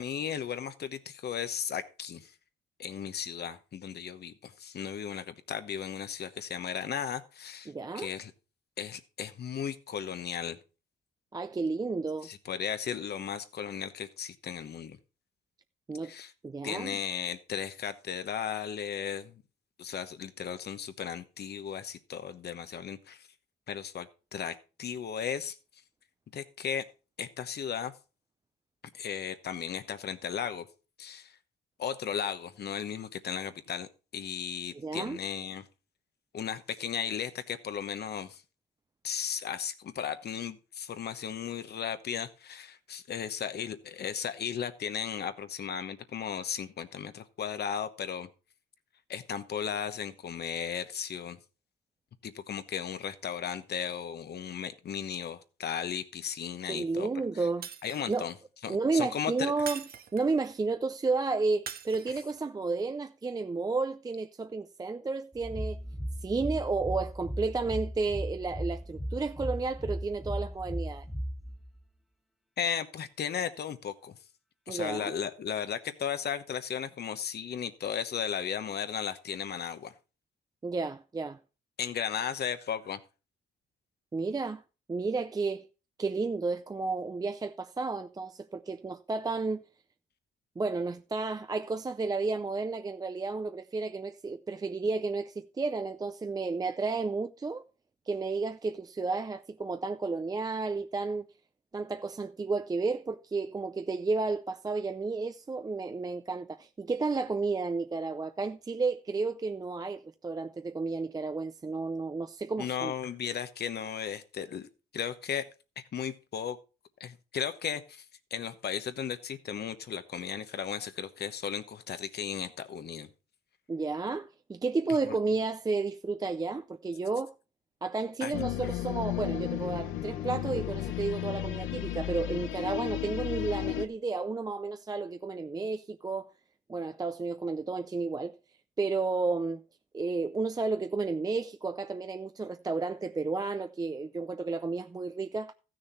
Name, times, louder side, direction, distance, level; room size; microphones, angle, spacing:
voice 1, 0.0-2.3 2.8-8.3 8.8-10.6 12.2-15.0 16.0-16.3 16.6-19.4 19.8-23.3 23.7-25.6 26.3-26.8 27.2-27.9 28.9-30.7 31.0-31.4 31.8-35.7 36.3-38.4 39.0-48.3 49.1-51.4 52.2-57.1 57.3-57.5 57.8-58.3 58.6-59.5 72.6-74.2 74.7-79.9 81.8-83.0 112.6-114.7 114.9-115.5 115.9-116.6 117.0-118.1 118.3-123.1 125.1-125.2 128.2-128.3, left 8 dB, 55° left, 1.0 m, -35 dB
voice 2, 7.7-8.1 11.3-12.3 15.9-16.1 16.4-17.0 34.7-35.2 56.7-57.7 58.1-58.3 58.7-59.8 60.1-65.8 66.2-71.1 74.7-75.1 80.6-81.4 84.1-84.6 84.9-85.7 86.0-89.6 90.6-97.6 98.1-101.3 101.7-112.9 123.7-127.3 127.8-136.3 136.7-138.4 138.8-139.6 139.9-145.5, right 3 dB, 20° right, 0.4 m, -32 dB
Shatter, 57.6-58.4 59.7-60.5 61.7-62.4, right 8 dB, 50° right, 0.8 m, -42 dB
sound 1, 65.3-71.8, equal, ahead, 1.5 m, -37 dB
sound 2, 128.3-133.9, left 13 dB, 90° left, 0.8 m, -33 dB
14.0 x 6.5 x 4.1 m
cardioid pair, 90°, 20 cm